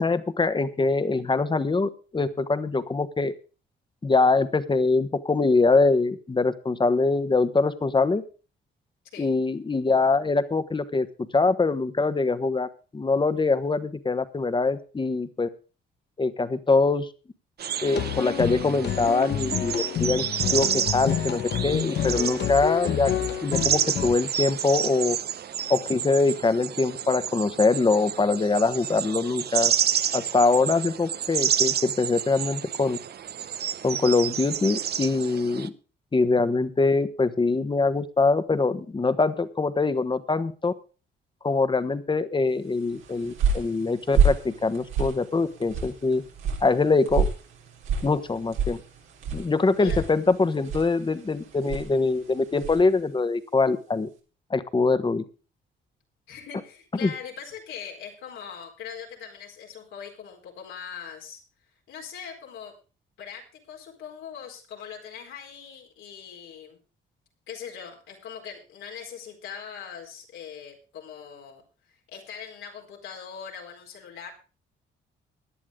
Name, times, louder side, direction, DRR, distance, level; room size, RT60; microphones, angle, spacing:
voice 1, 0.0-3.3 4.0-8.2 9.2-12.7 12.9-15.5 16.2-17.1 17.8-20.2 20.5-23.1 23.4-25.2 25.7-29.7 30.1-33.0 33.8-35.7 36.1-40.7 41.4-46.2 46.6-47.3 48.0-48.8 49.3-54.1 54.5-55.2 57.0-57.1, left 3 dB, 25° left, 12 dB, 1.3 m, -23 dB
sound 1, 17.6-35.7, right 9 dB, 55° right, 0.8 m, -30 dB
sound 2, 17.8-24.2, left 10 dB, 60° left, 1.0 m, -29 dB
sound 3, 42.8-52.9, right 4 dB, 85° right, 3.6 m, -29 dB
voice 2, 49.8-50.1 56.3-61.4 61.9-62.7 63.2-66.8 67.5-74.3, left 7 dB, 90° left, 1 dB, 4.4 m, -41 dB
17.0 x 11.0 x 3.8 m, 0.35 s
cardioid pair, 90°, 20 cm